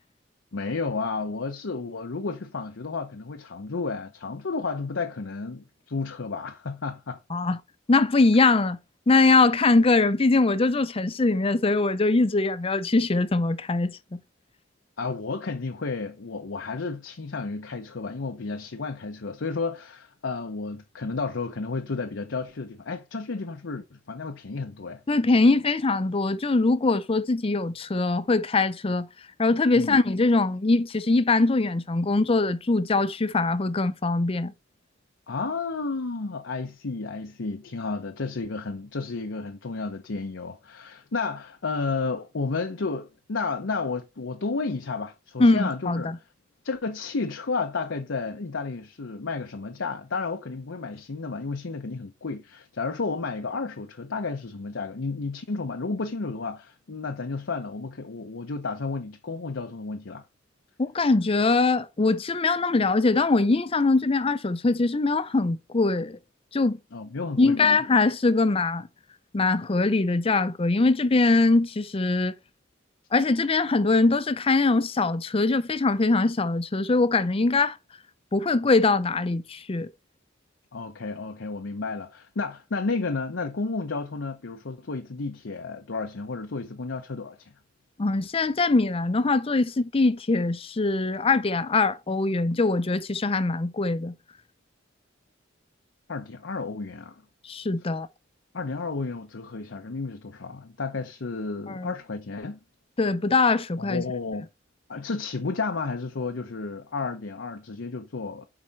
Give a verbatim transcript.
没有啊，我是我如果去访学的话，可能会常住哎，常住的话就不太可能租车吧。啊，那不一样了，那要看个人，毕竟我就住城市里面，所以我就一直也没有去学怎么开车。啊，我肯定会，我我还是倾向于开车吧，因为我比较习惯开车，所以说，呃，我可能到时候可能会住在比较郊区的地方。哎，郊区的地方是不是房价会便宜很多哎？会便宜非常多。就如果说自己有车，会开车，然后特别像嗯，你这种一，其实一般做远程工作的，住郊区反而会更方便。啊，I see I see，挺好的，这是一个很这是一个很重要的建议哦。那呃，我们就那那我我多问一下吧。首先嗯，啊，就是好的。这个汽车啊，大概在意大利是卖个什么价？当然我肯定不会买新的嘛，因为新的肯定很贵。假如说我买一个二手车，大概是什么价格？你你清楚吗？如果不清楚的话，那咱就算了，我们可以我我就打算问你公共交通的问题了。我感觉我其实没有那么了解，但我印象中这边二手车其实没有很贵，就哦，没有很贵应该是吧？还是个蛮蛮合理的价格。因为这边其实，而且这边很多人都是开那种小车，就非常非常小的车，所以我感觉应该不会贵到哪里去。OK OK，我明白了。那那那个呢？那公共交通呢？比如说坐一次地铁多少钱，或者坐一次公交车多少钱？嗯，现在在米兰的话，坐一次地铁是二点二欧元，就我觉得其实还蛮贵的。二点二欧元啊！是的。二点二欧元，我折合一下，人民币是多少啊？大概是二十块钱。对，不到二十块钱。哦，啊，是起步价吗？还是说就是二点二直接就做？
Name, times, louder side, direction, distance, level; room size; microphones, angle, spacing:
voice 1, 0.5-7.2 15.0-25.0 29.7-30.0 35.3-46.2 46.6-60.2 66.9-67.8 80.7-87.5 96.1-97.2 98.5-102.6 103.8-104.5 104.9-108.5, left 4 dB, 75° left, 0.7 m, -32 dB
voice 2, 7.9-8.8 9.1-14.2 25.1-29.1 29.4-34.5 45.4-46.2 60.8-66.2 66.5-66.8 67.4-68.9 69.3-72.3 73.1-77.8 78.3-79.9 88.0-94.1 97.5-98.1 101.7-101.9 103.0-104.0, left 3 dB, 30° left, 0.5 m, -22 dB
7.4 x 4.9 x 4.1 m
head